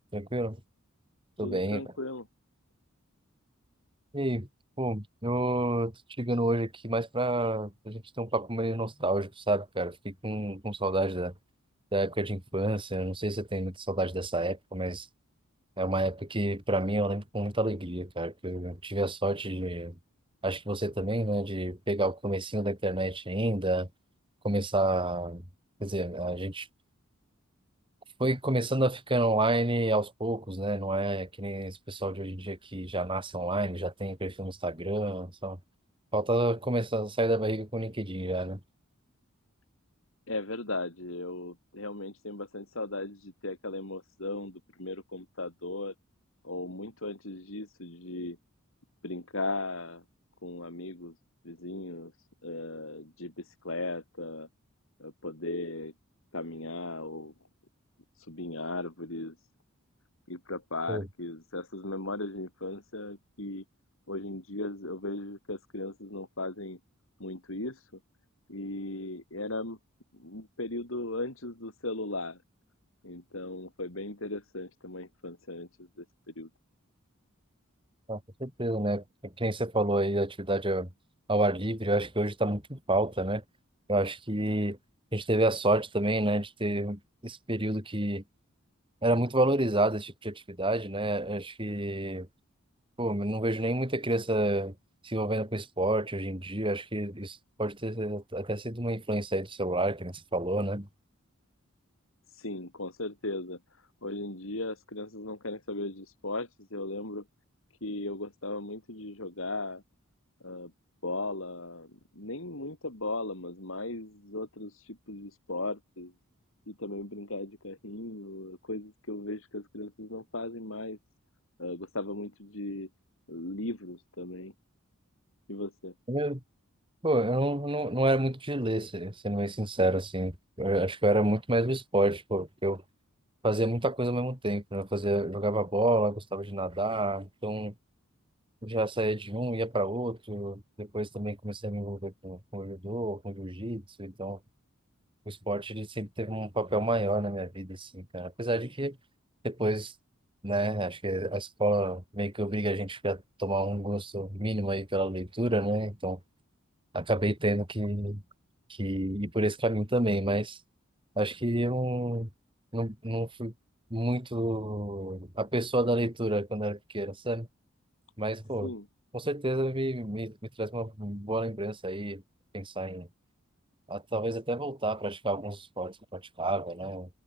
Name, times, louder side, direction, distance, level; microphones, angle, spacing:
voice 1, 0.1-0.6 1.4-1.8 4.1-4.5 4.8-11.3 11.9-15.1 15.8-19.9 20.4-23.9 24.4-25.4 25.8-26.7 28.2-35.6 36.1-38.6 60.9-61.1 78.1-80.9 81.3-83.4 83.9-84.8 85.1-88.2 89.0-92.3 93.0-94.7 95.0-100.9 126.1-126.4 127.0-132.8 133.4-137.7 138.6-144.4 145.3-149.0 149.4-149.9 150.4-156.2 156.9-158.2 158.7-160.6 161.2-162.3 162.7-163.5 163.9-167.5 168.2-168.7 169.1-172.2 172.5-173.1 173.9-177.1, right 1 dB, 25° right, 7.0 m, -29 dB
voice 2, 1.4-2.3 40.3-45.9 46.4-48.4 49.0-50.0 50.4-51.1 51.4-52.1 52.4-54.5 55.0-55.9 56.3-57.3 58.2-59.4 60.3-63.6 64.1-66.8 67.2-67.9 68.5-69.8 70.1-72.4 73.0-76.5 102.3-107.2 107.8-109.8 110.4-110.7 111.0-116.1 116.7-121.0 121.6-122.9 123.3-124.5 125.5-125.9 168.6-168.9, left 2 dB, 70° left, 4.8 m, -37 dB
head